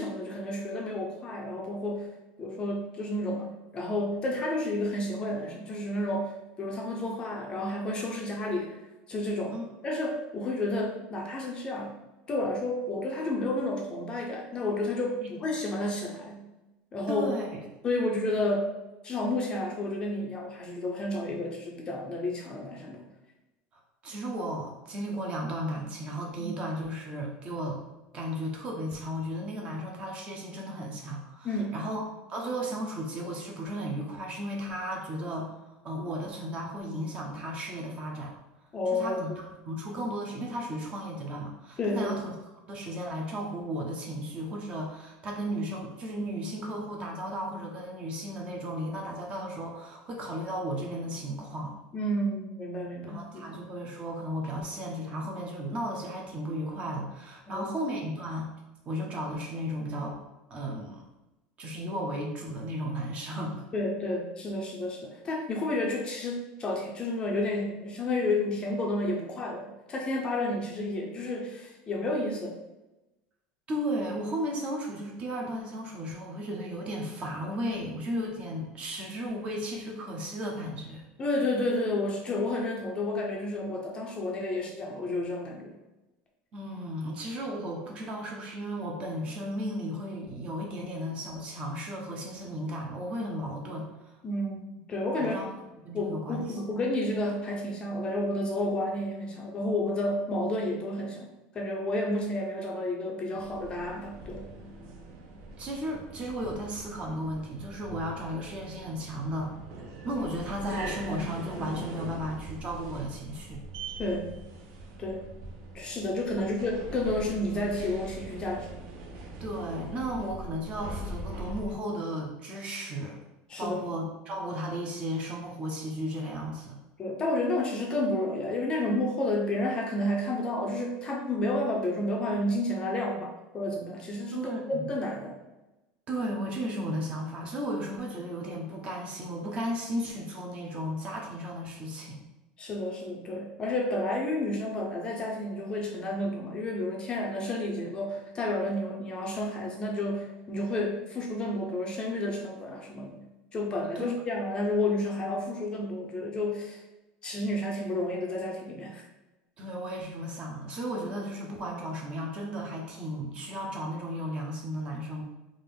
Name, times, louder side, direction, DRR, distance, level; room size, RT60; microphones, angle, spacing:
voice 1, 0.0-2.1 2.4-8.8 9.1-9.6 9.8-12.0 12.3-16.4 16.9-17.3 17.8-18.7 19.0-23.0 26.4-26.6 31.4-31.8 38.7-39.4 41.8-42.2 51.9-53.5 57.5-57.7 63.7-72.6 81.2-85.7 94.2-94.6 94.9-95.4 95.9-104.5 114.0-114.3 115.0-115.2 115.7-118.7 123.5-123.8 127.0-135.4 142.6-153.2 153.5-156.8 157.2-159.0, left 1 dB, 25° left, 0 dB, 0.5 m, -31 dB
voice 2, 17.1-17.6 24.0-27.8 28.1-38.3 38.9-42.3 42.7-51.8 53.1-58.5 58.9-60.2 60.5-61.0 61.6-63.7 73.7-81.0 86.5-94.2 95.2-95.5 95.8-96.6 105.6-109.6 110.0-113.6 116.3-116.5 119.4-123.2 123.6-126.8 134.3-134.9 136.1-142.3 154.0-154.2 159.6-165.2, equal, 30° right, 0 dB, 0.7 m, -35 dB
sound 1, 103.4-121.7, right 2 dB, 65° right, 0.7 m, -42 dB
3.7 x 2.5 x 3.4 m, 1.0 s
cardioid pair, 155°, 4 cm